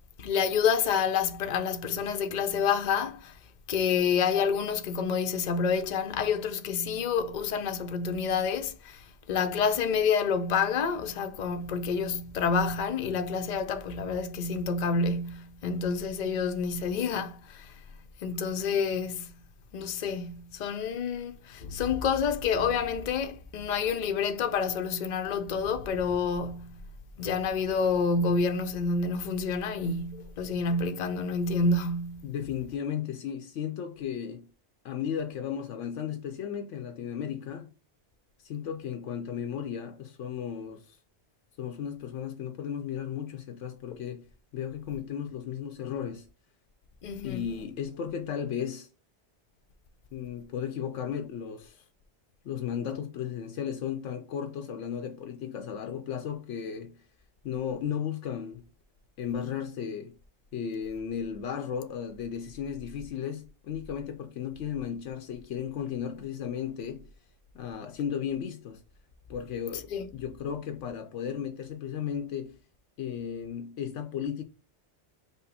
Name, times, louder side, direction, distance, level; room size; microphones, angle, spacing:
voice 1, 0.2-3.4 3.7-17.7 18.2-19.3 19.7-26.8 27.2-32.3 47.0-47.4 69.9-70.1, left 5 dB, 50° left, 0.6 m, -28 dB
voice 2, 32.2-34.5 34.8-37.7 38.4-41.0 41.6-46.3 47.2-48.9 50.1-51.9 52.4-57.1 57.4-58.7 59.2-60.2 60.5-67.1 67.5-68.8 69.3-72.6 73.0-74.4, left 8 dB, 85° left, 0.9 m, -35 dB
5.4 x 2.1 x 4.0 m
omnidirectional pair, 1.2 m